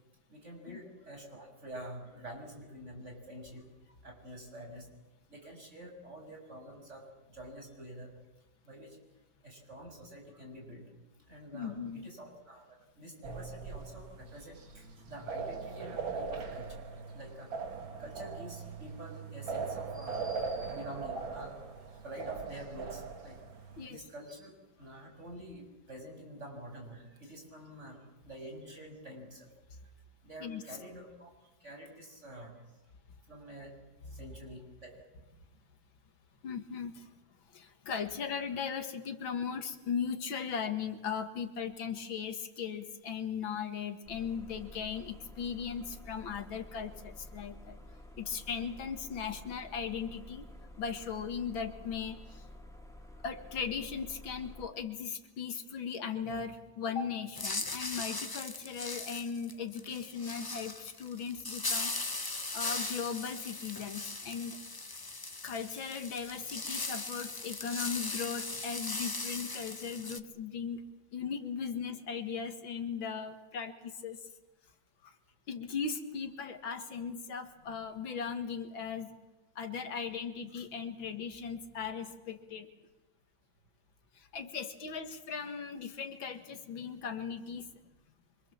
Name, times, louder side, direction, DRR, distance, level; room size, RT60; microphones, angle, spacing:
voice 1, 0.3-3.6 4.0-4.9 5.3-8.1 8.6-9.0 9.4-10.8 11.3-11.7 12.0-16.7 17.1-17.5 18.0-21.6 22.0-23.4 23.9-24.5 24.8-28.0 28.2-29.5 30.2-31.3 31.6-32.6 33.3-33.7 34.1-34.9, right 1 dB, 35° right, 1 dB, 7.1 m, -47 dB
voice 2, 11.5-12.1 23.8-24.0 30.4-30.6 36.4-37.1 37.5-47.8 48.2-50.4 50.8-52.5 53.2-61.9 62.5-64.8 65.4-70.8 71.1-74.3 75.0-75.2 75.5-79.1 79.6-82.7 84.1-87.7, left 6 dB, 85° left, 7 dB, 2.5 m, -38 dB
sound 1, 13.2-23.9, right 5 dB, 80° right, 2.8 m, -40 dB
sound 2, 44.0-54.7, left 1 dB, ahead, 2.3 m, -51 dB
sound 3, 57.3-70.2, left 3 dB, 25° left, 0.4 m, -39 dB
26.0 x 25.5 x 7.4 m, 1.1 s
omnidirectional pair, 2.1 m